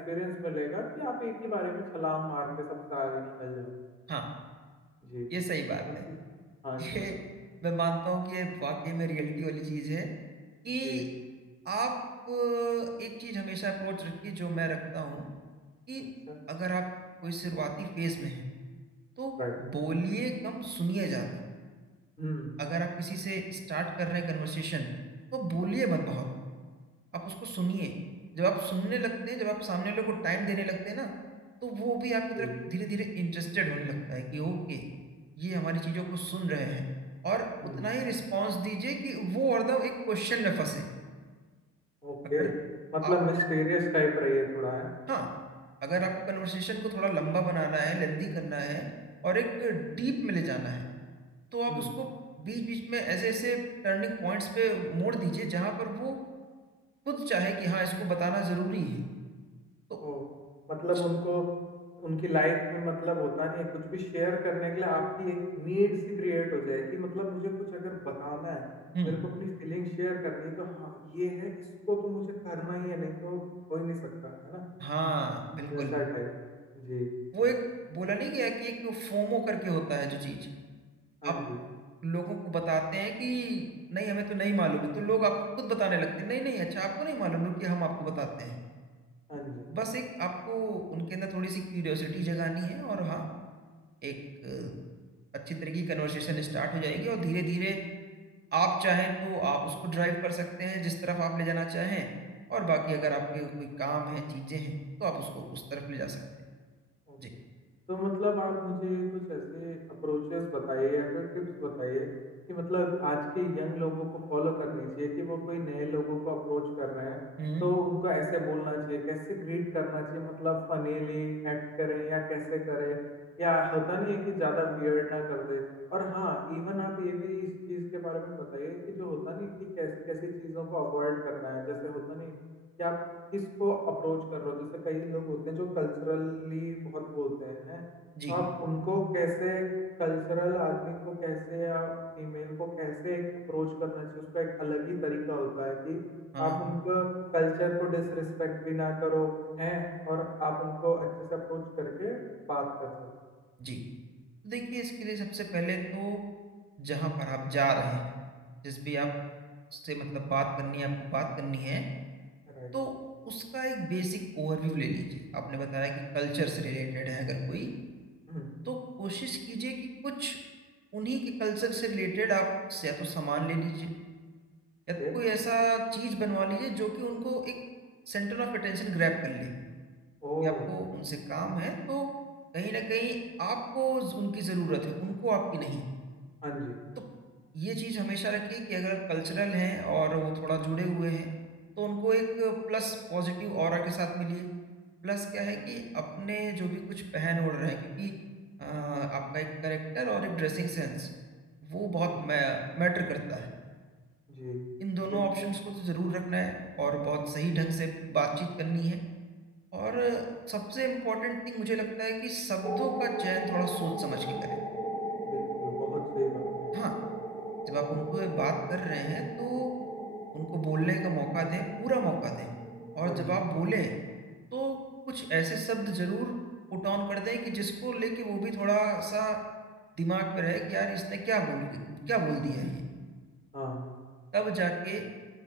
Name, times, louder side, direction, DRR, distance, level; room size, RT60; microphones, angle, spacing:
voice 1, 0.0-2.5 2.9-3.8 5.0-5.3 5.8-5.9 6.6-7.0 10.8-11.0 16.3-16.4 19.4-19.5 22.2-22.5 32.4-32.6 37.6-37.8 42.0-42.5 42.9-44.9 51.7-51.8 60.0-60.2 60.7-61.5 62.0-68.6 69.0-71.5 71.9-73.4 73.7-74.6 75.7-76.3 76.7-77.1 81.2-81.6 89.3-89.6 107.1-107.2 107.9-112.1 112.5-117.2 117.6-123.0 123.4-125.6 125.9-132.3 132.8-132.9 133.3-137.8 138.3-139.7 140.0-143.2 143.5-146.0 146.4-149.3 149.6-152.2 152.5-152.9 162.5-162.7 168.3-168.5 175.0-175.1 180.2-180.6 186.4-186.8 195.5-195.7 202.0-202.2 204.3-204.6 205.1-205.2 215.3-216.8 223.0-223.4 233.5-233.8, equal, 20° left, 0 dB, 1.6 m, -32 dB
voice 2, 5.3-6.1 6.8-7.1 7.6-10.1 10.6-11.0 11.7-11.9 12.3-15.2 15.9-16.1 16.5-16.9 17.2-18.4 19.2-21.3 22.6-24.9 25.3-26.3 27.1-27.9 28.3-31.1 31.6-34.8 35.4-36.8 37.2-40.9 42.4-42.5 43.0-43.1 45.1-45.3 45.8-48.9 49.2-50.8 51.5-52.1 52.4-56.2 57.1-59.0 59.9-60.0 68.9-69.1 74.8-75.9 77.3-77.6 77.9-80.5 81.2-81.4 82.0-88.6 89.7-93.2 94.0-94.2 94.4-94.7 95.5-97.8 98.5-102.1 102.5-106.2 107.2-107.3 117.4-117.6 138.2-138.3 146.3-146.6 153.6-153.8 154.4-156.2 156.8-158.0 158.6-159.1 159.7-161.8 162.7-162.9 163.3-167.7 168.6-170.4 170.9-173.9 174.9-177.6 178.1-179.5 180.4-182.1 182.5-185.8 187.5-191.3 191.8-194.5 195.0-198.1 198.6-201.1 201.6-203.5 204.8-209.0 209.7-214.6 216.7-216.9 217.7-219.7 220.3-222.5 222.9-223.9 224.5-224.8 225.1-226.3 226.7-229.4 230.0-232.8 234.3-235.1, right 4 dB, 35° right, 5 dB, 0.8 m, -31 dB
sound 1, 212.6-223.8, right 1 dB, 5° left, 0.8 m, -37 dB
13.0 x 4.9 x 2.2 m, 1.4 s
cardioid pair, 90°, 30 cm